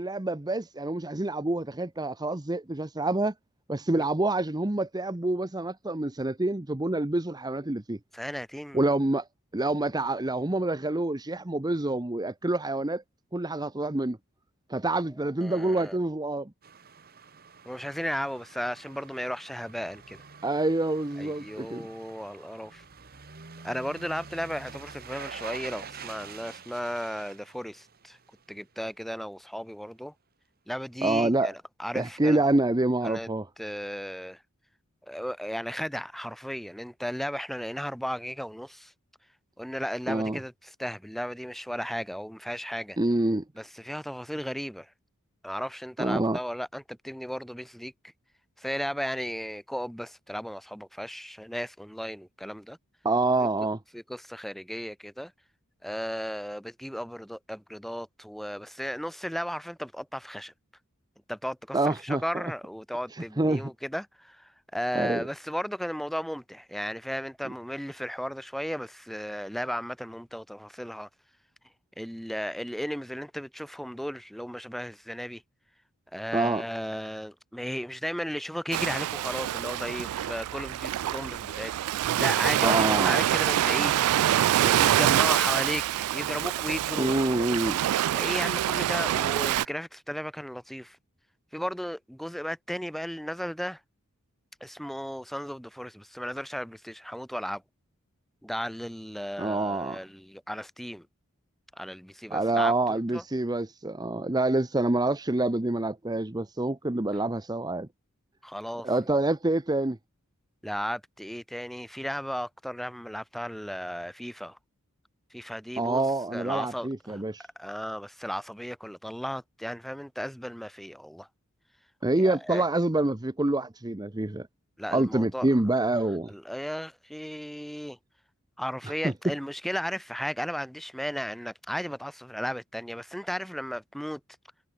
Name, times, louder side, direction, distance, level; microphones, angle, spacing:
voice 1, 0.0-3.3 3.7-8.0 8.7-9.3 9.5-13.0 13.3-14.2 14.7-16.5 20.4-21.8 31.0-31.5 31.9-33.5 40.1-40.4 43.0-43.4 46.0-46.4 53.0-53.8 61.7-62.2 63.1-63.7 64.9-65.2 76.3-76.7 82.6-83.2 87.0-87.8 99.4-100.0 102.3-107.9 108.8-110.0 115.8-117.5 122.0-124.5 124.9-126.3 129.0-129.1, right 2 dB, 20° right, 0.9 m, -27 dB
voice 2, 8.1-8.8 15.4-16.0 17.7-20.2 21.2-22.8 23.6-28.2 28.5-30.1 30.7-32.4 33.0-33.3 33.6-34.4 35.0-38.9 39.6-43.0 43.6-44.9 45.4-47.9 48.6-52.8 53.4-53.5 53.9-55.3 55.8-60.5 61.3-71.1 72.0-75.4 76.1-81.7 82.2-84.1 84.6-87.1 88.1-91.0 91.5-93.8 94.6-97.6 98.4-101.1 101.8-103.2 108.4-108.9 110.6-114.6 115.3-116.0 116.3-117.2 117.6-121.3 122.2-122.6 124.8-125.5 126.3-128.0 128.6-134.2, equal, ahead, 2.4 m, -35 dB
sound 1, 16.6-28.5 28.8-28.9, right 6 dB, 45° right, 1.8 m, -46 dB
Ocean, 78.7-89.6, right 12 dB, 90° right, 0.3 m, -26 dB
head